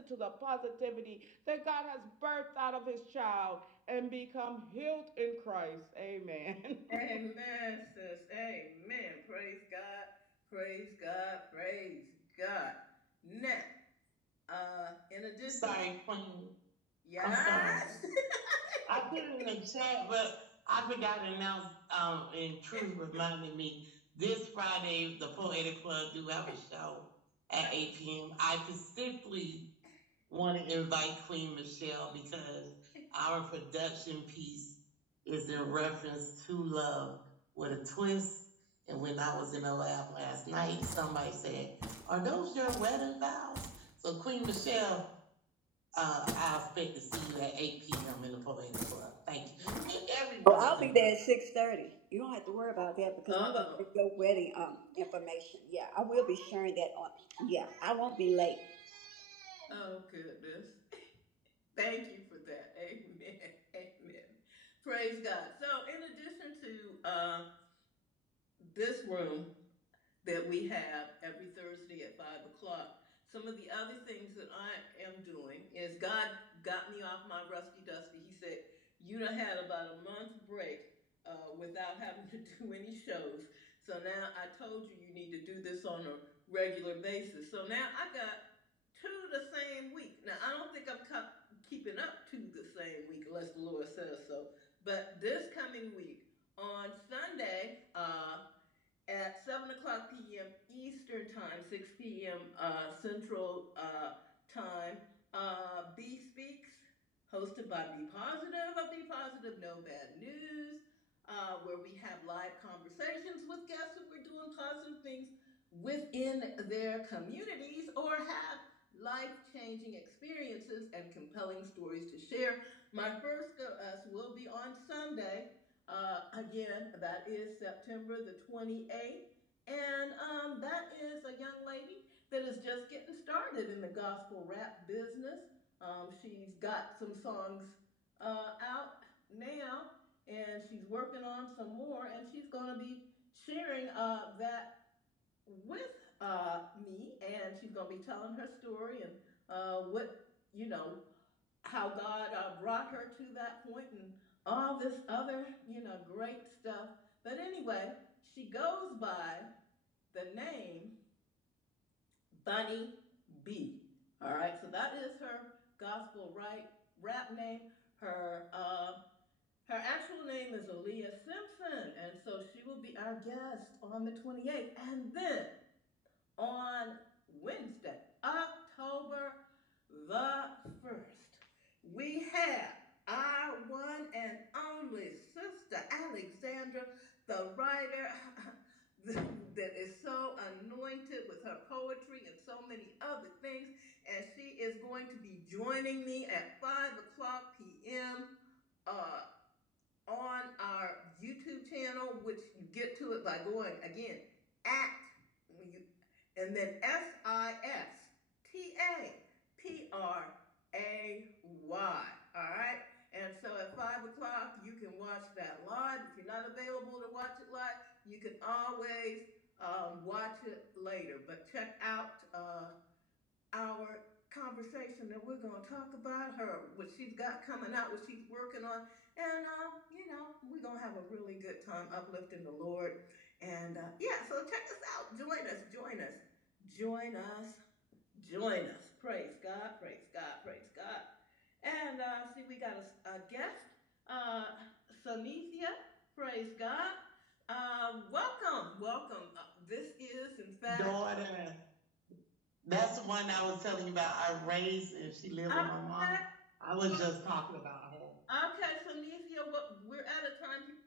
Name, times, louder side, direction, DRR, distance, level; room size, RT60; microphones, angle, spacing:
voice 1, 0.0-3.6 3.9-7.0, right 5 dB, 40° right, 9 dB, 1.2 m, -40 dB
voice 2, 6.9-10.1 10.5-12.0 12.3-12.7 13.2-13.6 14.5-15.7 17.0-18.8 22.7-22.9 27.6-27.7 29.8-30.0 32.9-33.0 49.6-50.1 53.3-53.8 59.7-61.1 61.7-63.5 63.7-67.4 68.6-69.5 70.2-72.9 73.3-78.6 79.0-80.8 81.2-86.2 86.5-88.4 88.9-91.2 91.6-96.1 96.6-98.4 99.1-104.1 104.5-105.0 105.3-106.8 107.3-110.8 111.3-115.3 115.7-118.6 118.9-125.4 125.9-129.2 129.7-135.4 135.8-137.7 138.2-138.9 139.3-139.8 140.3-143.0 143.3-144.6 145.5-149.1 149.5-150.0 150.5-150.9 151.6-154.1 154.5-156.4 156.6-156.9 157.2-157.9 158.2-159.5 160.1-160.9 162.5-162.9 163.3-163.7 164.2-165.4 165.8-166.6 167.0-167.6 168.0-169.0 169.7-175.5 176.4-176.9 177.3-178.0 178.2-179.3 179.9-181.3 181.8-182.7 183.1-188.5 189.0-198.3 198.9-199.2 200.1-204.2 204.6-204.9 205.5-205.8 206.4-208.1 208.4-209.1 209.6-210.3 210.7-212.8 213.1-217.8 218.0-219.2 219.6-222.0 222.3-222.7 223.5-224.0 224.3-236.1 236.6-237.6 238.1-241.0 241.6-243.5 244.1-245.8 246.2-246.9 247.5-250.9 255.5-255.7 256.0-256.2 258.3-260.7, left 4 dB, 65° left, 1 dB, 2.6 m, -43 dB
voice 3, 15.4-16.5 17.2-17.8 18.9-20.3 20.7-27.0 27.5-29.6 30.3-34.6 35.3-37.1 37.6-38.2 38.9-41.7 42.1-45.0 45.9-50.9 250.7-251.6 252.6-256.1 256.6-258.1, right 4 dB, 65° right, 3 dB, 2.1 m, -38 dB
sound 1, 40.8-41.3 41.8-42.1 42.7-43.0 43.5-43.9 44.4-44.8 46.3-46.6 47.1-47.4 47.9-48.2 48.7-49.1 49.7-50.0, right 1 dB, 15° right, 3.7 m, -43 dB
voice 4, 50.5-53.6 53.9-57.1 57.4-59.7, right 8 dB, 85° right, 12 dB, 0.5 m, -33 dB
12.5 x 6.3 x 8.4 m, 0.66 s
figure-of-eight pair, 40°, 19 cm